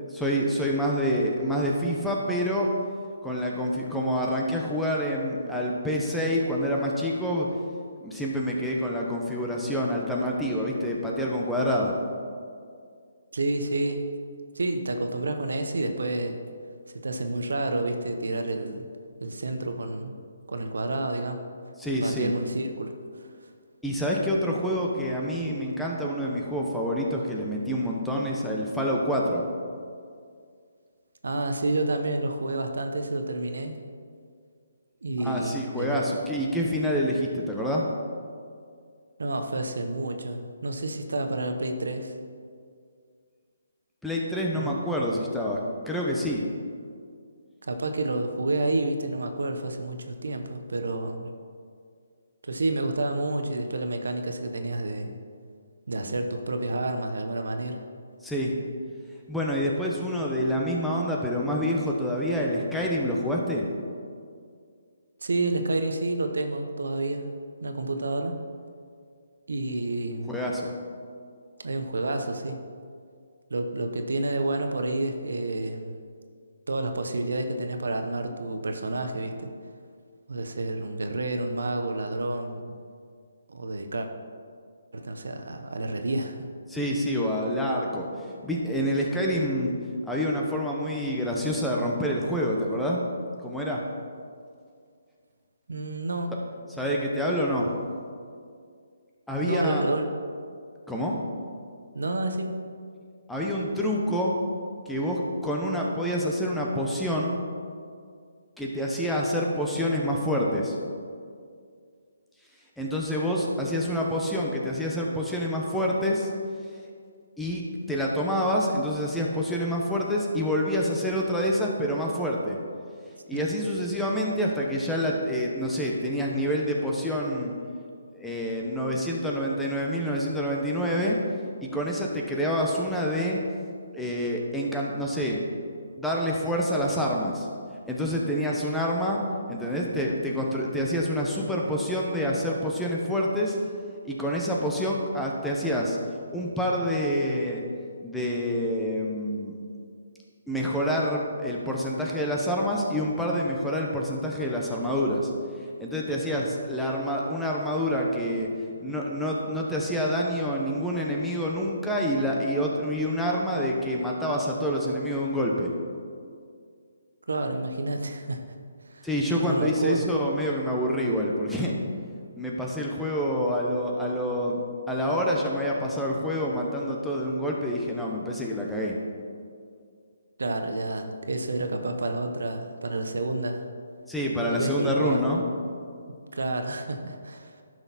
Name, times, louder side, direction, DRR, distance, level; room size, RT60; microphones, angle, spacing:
voice 1, 0.1-2.7 3.2-7.5 8.0-12.0 21.8-22.3 23.8-29.4 35.2-37.9 44.0-46.4 58.2-58.5 59.3-63.7 70.3-70.7 86.7-88.1 88.4-89.7 90.1-93.0 93.4-93.8 96.7-97.7 99.3-99.8 100.9-101.2 103.3-104.4 104.9-107.4 108.6-110.7 112.8-116.3 117.4-117.6 117.9-122.6 123.3-127.5 128.1-131.2 131.6-133.4 133.9-135.4 135.9-137.5 137.9-139.2 139.5-143.6 144.0-146.0 146.3-147.6 148.0-149.5 150.5-155.3 155.8-158.5 158.8-165.7 169.0-171.8 172.4-174.6 174.9-179.0 184.1-185.4, equal, 5° left, -3 dB, 1.0 m, -27 dB
voice 2, 13.3-14.1 14.5-16.4 17.0-18.9 19.2-20.2 20.5-21.4 22.0-22.9 31.2-33.8 35.0-36.0 39.2-42.1 44.6-44.7 47.6-51.3 52.4-55.2 55.9-57.8 65.2-67.3 67.6-68.4 69.5-70.4 71.6-72.6 73.5-76.0 76.7-79.5 80.3-82.8 83.5-84.1 84.9-86.4 95.7-96.3 99.4-100.1 101.9-102.6 123.3-123.4 167.3-168.5 168.9-169.1 169.4-170.0 180.4-183.7 184.5-185.2 186.1-187.5, right 2 dB, 80° right, 6 dB, 0.9 m, -29 dB
11.5 x 6.2 x 4.2 m, 2.2 s
hypercardioid pair, 155°, 0 cm